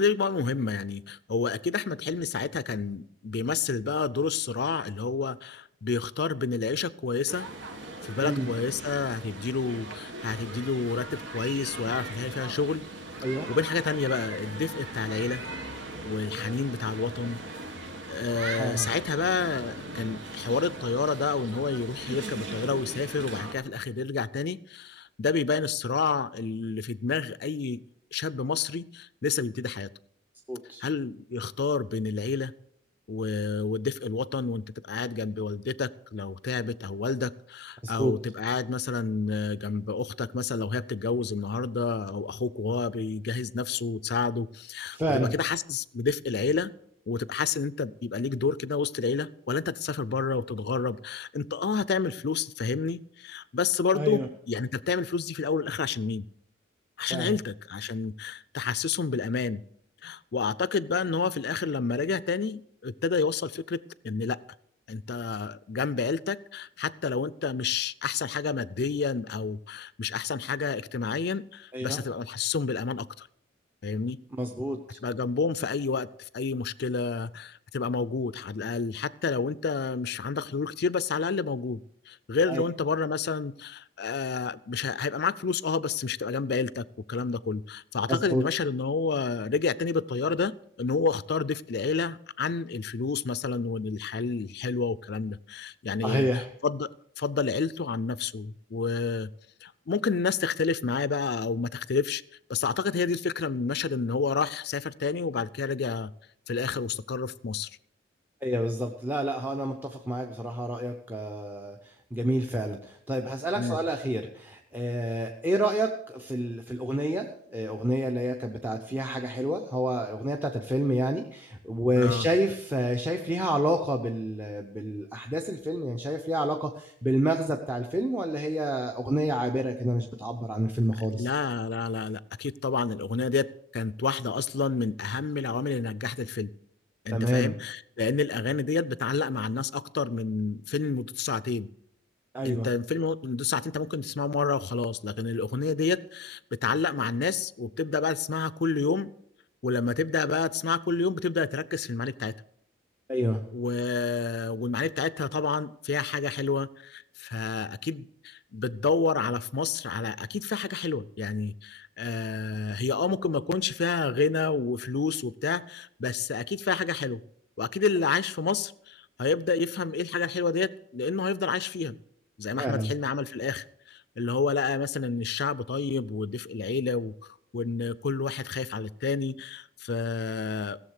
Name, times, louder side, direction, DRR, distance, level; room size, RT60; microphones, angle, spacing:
voice 1, 0.0-7.5 8.0-12.8 13.5-15.4 16.0-17.4 18.1-27.8 28.1-29.9 30.8-32.5 33.1-46.7 47.1-56.3 57.0-59.6 60.0-64.4 64.9-73.3 73.8-74.2 75.0-96.9 97.2-99.3 99.6-102.2 102.5-106.1 106.5-107.7 113.5-113.8 122.0-122.3 131.1-133.5 133.7-136.5 137.0-141.7 142.4-149.1 149.6-152.3 153.5-167.2 167.6-172.0 172.4-177.1 177.5-180.8, left 5 dB, 60° left, 19 dB, 0.5 m, -29 dB
City Playground (Boxhagenerplatz Berlin), 7.3-23.5, right 2 dB, 70° right, 1.9 m, -39 dB
voice 2, 18.6-18.9 30.5-30.8 37.8-38.1 44.9-45.3 53.9-54.3 57.1-57.3 71.7-72.0 74.4-75.0 82.5-82.6 88.1-88.4 96.0-96.5 108.4-131.3 137.1-137.5 142.3-142.7 153.1-153.4 172.6-172.9, equal, 10° right, 2 dB, 0.8 m, -29 dB
16.5 x 7.3 x 6.5 m, 0.73 s
head